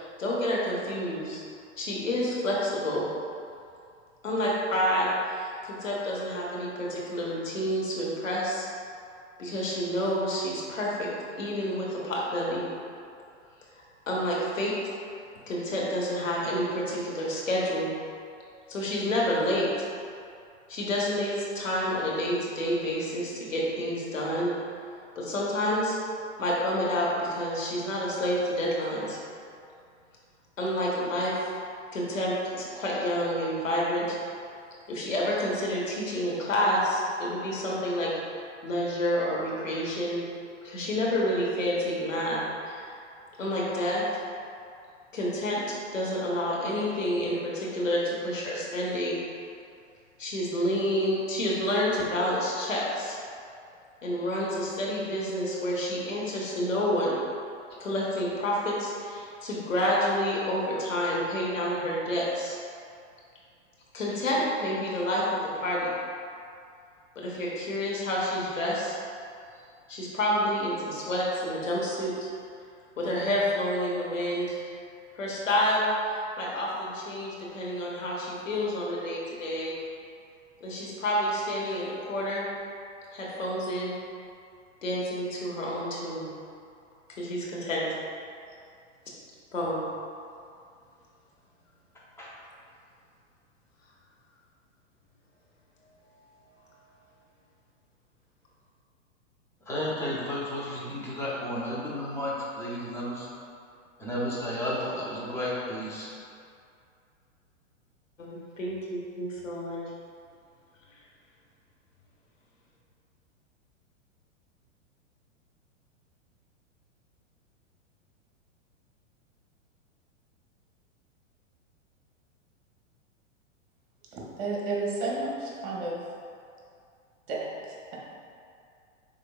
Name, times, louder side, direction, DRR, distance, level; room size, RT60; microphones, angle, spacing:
voice 1, 0.0-1.4 1.8-3.1 4.2-8.7 9.4-11.1 11.4-12.7 14.1-14.7 15.5-17.9 18.7-19.7 20.7-24.5 25.1-26.0 26.4-29.2 30.6-31.4 31.9-34.2 34.9-40.2 40.6-43.0 43.4-44.0 45.1-49.2 50.2-53.2 54.0-57.2 57.8-62.6 63.9-65.9 67.1-69.0 69.9-72.3 73.0-74.7 75.1-79.7 80.6-82.5 83.1-83.9 84.8-86.3 87.2-87.8 89.5-89.9 108.2-109.8, equal, 80° left, -5 dB, 1.1 m, -29 dB
voice 2, 99.7-103.3 104.0-106.1, left 1 dB, 5° left, -7 dB, 0.7 m, -32 dB
voice 3, 124.1-126.0 127.3-128.0, right 2 dB, 40° right, -4 dB, 1.0 m, -32 dB
4.8 x 3.6 x 2.4 m, 2.4 s
figure-of-eight pair, 105°, 38 cm